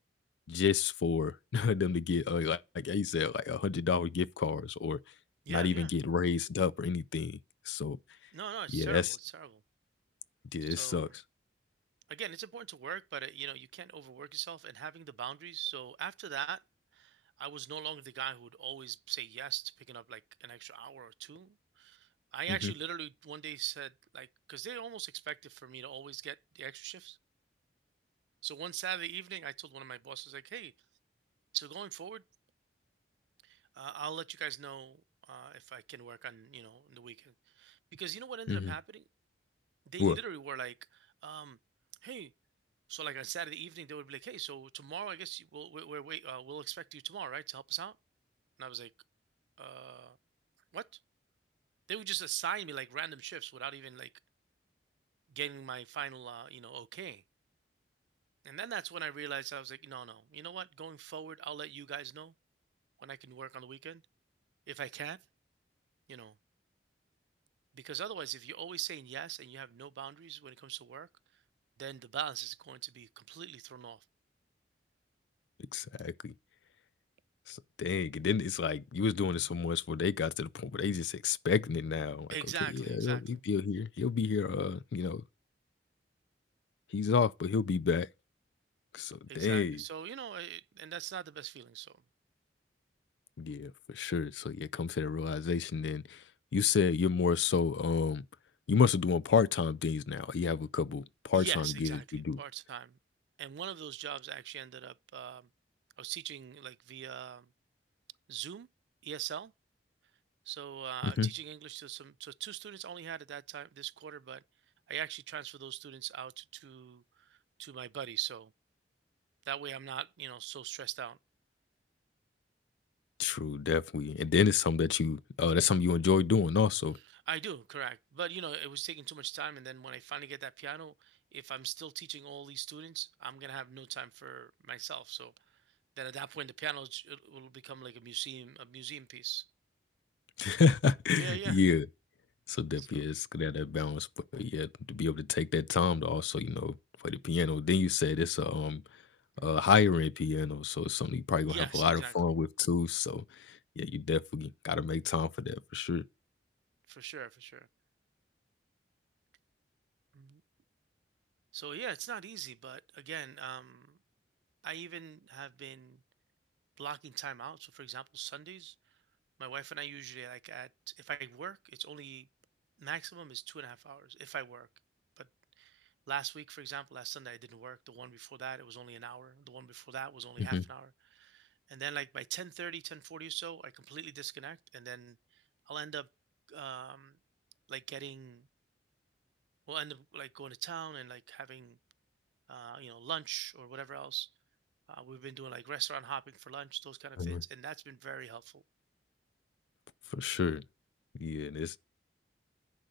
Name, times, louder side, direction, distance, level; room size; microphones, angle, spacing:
voice 1, 0.5-5.0 5.5-7.4 7.7-8.0 8.7-9.2 10.5-11.1 22.5-22.7 38.5-38.7 40.0-40.2 75.7-76.3 77.5-82.3 82.7-85.2 86.9-88.1 88.9-89.8 93.4-96.2 96.5-98.2 98.7-102.4 111.0-111.3 123.2-127.0 140.4-141.9 142.5-144.1 144.3-148.8 149.4-156.0 180.4-180.6 197.2-197.4 200.1-200.6 201.1-201.8, left 6 dB, 85° left, 0.4 m, -30 dB
voice 2, 5.5-5.9 8.3-9.6 10.6-11.1 12.1-16.6 17.0-27.2 28.4-30.7 31.5-32.2 33.5-35.0 35.3-39.0 39.9-40.7 41.2-41.6 42.0-42.3 42.9-47.9 48.6-48.9 49.6-50.2 50.7-50.9 51.9-54.1 55.4-57.2 58.4-62.3 63.0-64.0 64.7-65.2 66.1-66.3 67.7-71.1 71.8-74.0 82.3-83.2 89.3-91.9 101.3-103.0 103.4-105.5 106.0-107.5 108.3-108.7 109.0-109.5 110.5-114.4 114.9-117.0 117.6-118.5 119.5-121.2 127.3-135.3 136.0-139.5 141.2-141.6 142.8-142.9 149.4-149.6 151.5-152.1 156.9-157.7 160.1-160.4 161.5-164.0 164.6-166.0 166.8-168.7 169.4-172.3 172.8-174.7 175.2-175.3 175.6-175.7 176.1-185.2 185.7-186.1 186.5-187.2 187.7-188.5 189.7-191.8 192.5-194.3 194.9-198.6, right 10 dB, 80° right, 0.3 m, -41 dB
10.0 x 4.1 x 6.4 m
head